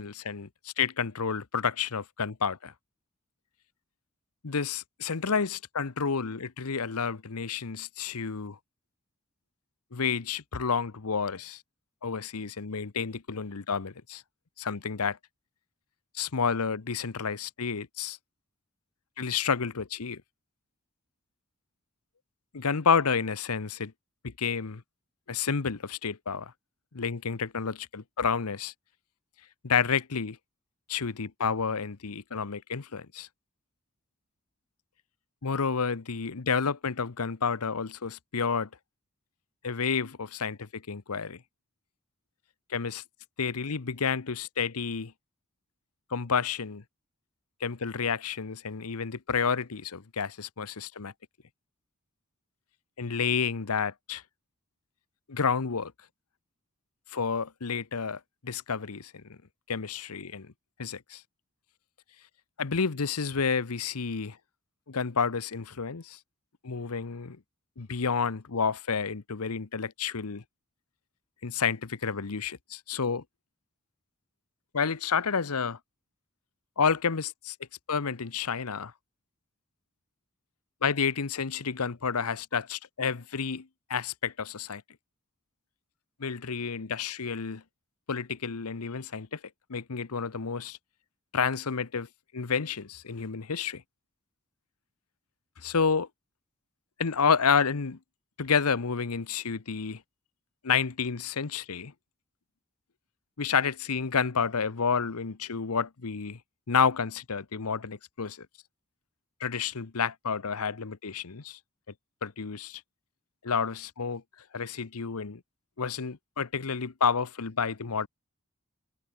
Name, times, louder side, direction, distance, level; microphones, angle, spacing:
voice 1, 0.0-2.7 4.4-8.6 9.9-11.6 12.0-14.2 14.6-15.2 16.1-18.2 19.2-20.2 22.5-23.9 24.2-24.8 25.3-26.5 26.9-28.7 29.6-30.4 30.9-33.3 35.4-38.7 39.6-41.4 42.7-43.0 43.4-45.1 46.1-46.8 47.6-51.1 53.0-54.2 55.3-55.9 57.1-59.4 59.7-60.5 60.8-61.2 62.6-64.4 64.9-66.2 66.6-67.4 67.8-70.4 71.4-73.2 74.7-75.8 76.8-77.5 77.9-78.9 80.8-84.8 86.2-87.6 88.1-89.4 89.7-90.8 91.3-92.1 92.3-93.8 95.6-96.1 97.0-98.0 98.4-100.0 100.6-101.9 103.4-106.4 106.7-108.5 109.4-111.6 112.2-112.8 113.4-114.2 114.5-115.4 115.8-118.1, left 6 dB, 85° left, 0.9 m, -30 dB
head